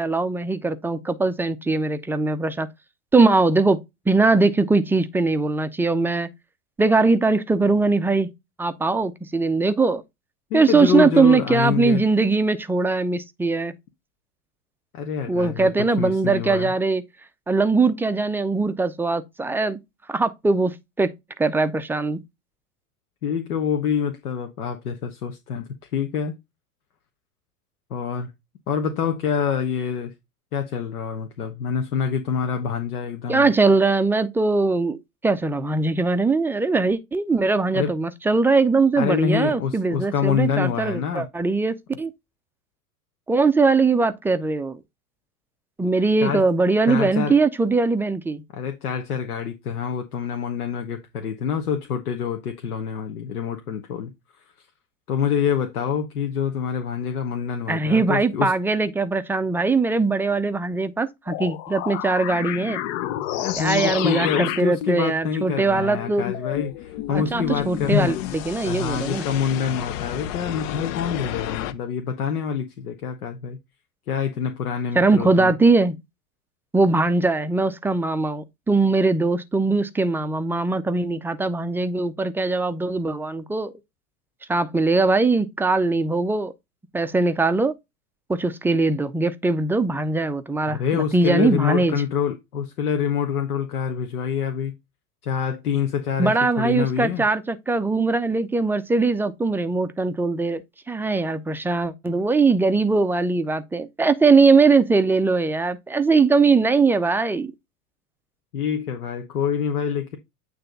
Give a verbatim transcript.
Allow मैं ही करता हूँ, कपल्स एंट्री है मेरे क्लब में प्रशांत। तुम आओ, देखो बिना देखे कोई चीज पे नहीं बोलना चाहिए, और मैं बेकार की तारीफ तो करूंगा नहीं भाई। आप आओ किसी दिन, देखो फिर ठीक है, सोचना जरूर तुमने जरूर क्या अपनी आएंगे। जिंदगी में छोड़ा है, मिस किया है। अरे वो अरे कहते हैं ना, कुछ मिस बंदर नहीं क्या हुआ है। जा रे, लंगूर क्या जाने अंगूर का स्वाद, शायद आप पे वो फिट कर रहा है प्रशांत। ठीक है, वो भी मतलब आप, आप जैसा सोचते हैं तो ठीक है। और और बताओ क्या ये क्या चल रहा है, मतलब मैंने सुना कि तुम्हारा भांजा क्या एकदम। चल रहा है, मैं तो क्या सुना भांजे के बारे में? अरे भाई मेरा भांजा अरे तो मस्त चल रहा है, एकदम से अरे बढ़िया। नहीं, उसकी उस बिजनेस उसका चल रहे हैं, मुंडन चार हुआ चार है ना। गाड़ी है उसकी। कौन से वाले की बात कर रहे हो? मेरी एक चार बड़ी वाली चार बहन चार की या छोटी वाली बहन की? अरे चार चार गाड़ी तो है, वो तुमने मुंडन में गिफ्ट करी थी ना, उसको छोटे जो होती है खिलौने वाली रिमोट कंट्रोल। तो मुझे ये बताओ कि जो तुम्हारे भांजे का मुंडन हुआ था अरे तो भाई उसकी उस पागल है क्या प्रशांत भाई? मेरे बड़े वाले भांजे के पास हकीकत में चार गाड़ी हैं। अरे क्या वो यार ठीक मजाक है, करते उसकी उसकी रहते हो बात यार, नहीं कर छोटे रहे वाला हैं तो। आकाश भाई। हम अच्छा उसकी तो बात कर छोटे रहे वाले की ना, हैं, ये हाँ बोलो ना। जिसका मुंडन होता है। ये क्या मिठाई कौन दे देगा, मतलब ये बताने वाली चीज़ है क्या आकाश भाई? क्या इतने पुराने शर्म मित्र हो खुद तुम? आती है? वो भांजा है, मैं उसका मामा हूँ, तुम मेरे दोस्त, तुम भी उसके मामा। मामा कभी नहीं खाता भांजे के ऊपर, क्या जवाब दोगे भगवान को? श्राप मिलेगा भाई, काल नहीं भोगो। पैसे निकालो, कुछ उसके लिए दो, गिफ्ट विफ्ट दो, भांजा है वो तुम्हारा, अरे उसके भतीजा लिए नहीं रिमोट भानेज। कंट्रोल उसके लिए रिमोट कंट्रोल कार भिजवाई है अभी। चार तीन से चार ऐसे बड़ा थोड़ी भाई ना भी उसका है। चार चक्का घूम रहा है लेके मर्सिडीज, और तुम रिमोट कंट्रोल दे रहे हो। क्या है यार प्रशांत, वही गरीबों वाली बातें। पैसे नहीं है मेरे से ले लो यार, पैसे की कमी नहीं है भाई। ठीक है भाई, कोई नहीं भाई, लेकिन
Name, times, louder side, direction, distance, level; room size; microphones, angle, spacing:
voice 1, 0.0-2.7 3.1-6.3 6.8-8.3 8.6-10.0 10.5-13.7 15.3-17.0 17.5-19.8 20.1-21.1 21.4-22.2 33.3-35.0 35.2-42.1 43.3-44.8 45.8-48.4 57.7-62.8 63.5-66.2 67.1-69.2 75.0-76.0 76.7-83.7 84.5-86.5 86.9-87.7 88.3-91.9 96.2-100.6 100.9-107.5, right 3 dB, 5° right, 0.4 m, -21 dB
voice 2, 10.5-12.0 14.9-15.7 16.0-16.7 23.2-26.4 27.9-28.3 28.7-30.1 30.5-33.5 37.7-37.9 39.0-41.3 46.2-46.4 46.9-47.4 48.5-54.1 55.1-58.5 63.3-68.2 68.6-73.6 74.1-75.5 90.7-94.8 95.2-97.2 108.5-110.2, left 7 dB, 75° left, 1.4 m, -26 dB
sound 1, 61.3-71.7, left 13 dB, 55° left, 0.9 m, -30 dB
8.8 x 3.4 x 3.8 m
hypercardioid pair, 105°, 44 cm